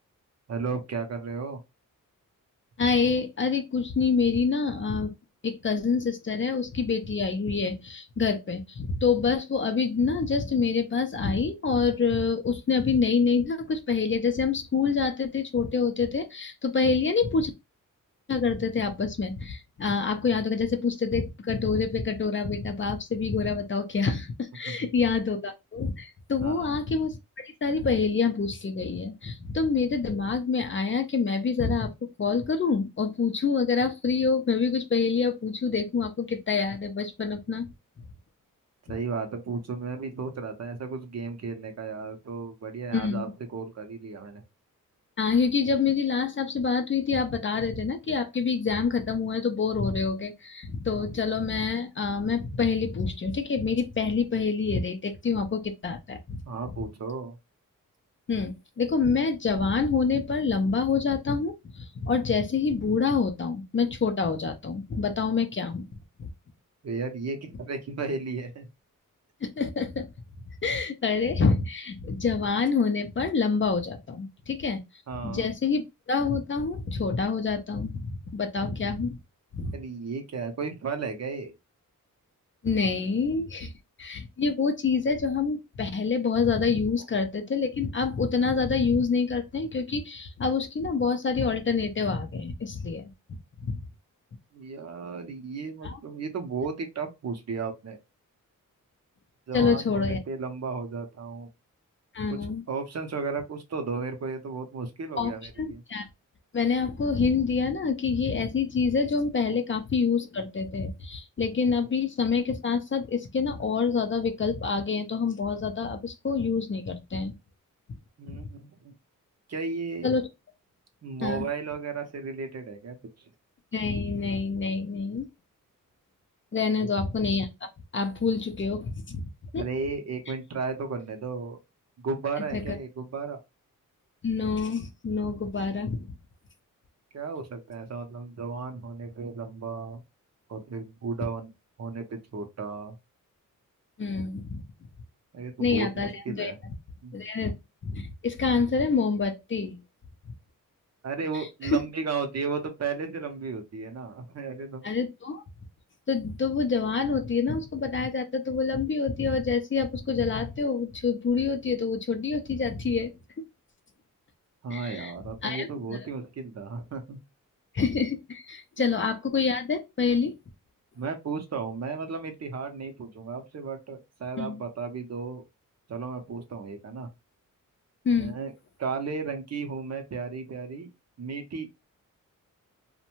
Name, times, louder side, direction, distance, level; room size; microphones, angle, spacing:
voice 1, 0.5-1.6 24.7-24.9 26.4-26.8 38.9-44.4 56.5-57.4 66.8-68.7 75.1-75.5 79.6-81.5 94.5-98.0 99.5-101.5 102.3-102.4 102.7-105.8 118.2-118.9 119.5-120.2 121.0-123.0 129.6-131.6 132.0-133.4 137.1-140.0 140.5-141.5 141.8-142.9 145.3-146.6 147.0-147.1 151.0-154.8 164.6-167.2 170.9-175.4 175.9-177.1 178.2-178.5 178.8-180.9 181.2-181.7, right 4 dB, 50° right, 0.6 m, -34 dB
voice 2, 2.8-5.1 5.4-17.5 18.3-31.9 32.2-37.7 42.9-43.3 45.2-56.4 58.3-65.9 66.2-66.3 69.4-70.1 70.6-74.8 75.2-79.2 79.5-79.7 82.6-83.7 84.0-93.4 93.7-93.8 95.8-96.0 99.5-100.2 102.1-102.6 105.2-105.3 105.6-106.1 106.5-117.3 118.3-118.4 120.0-120.3 121.2-121.5 123.7-125.3 126.5-129.2 129.5-129.7 132.5-132.8 134.2-136.1 144.0-144.6 145.6-146.5 147.1-147.5 147.8-149.8 151.3-151.8 154.8-155.4 156.1-163.4 164.7-165.1 165.4-166.0 167.7-170.4 174.4-174.6 178.0-178.3, left 5 dB, 35° left, 0.5 m, -27 dB
2.6 x 2.1 x 2.9 m
wide cardioid pair, 105°, 34 cm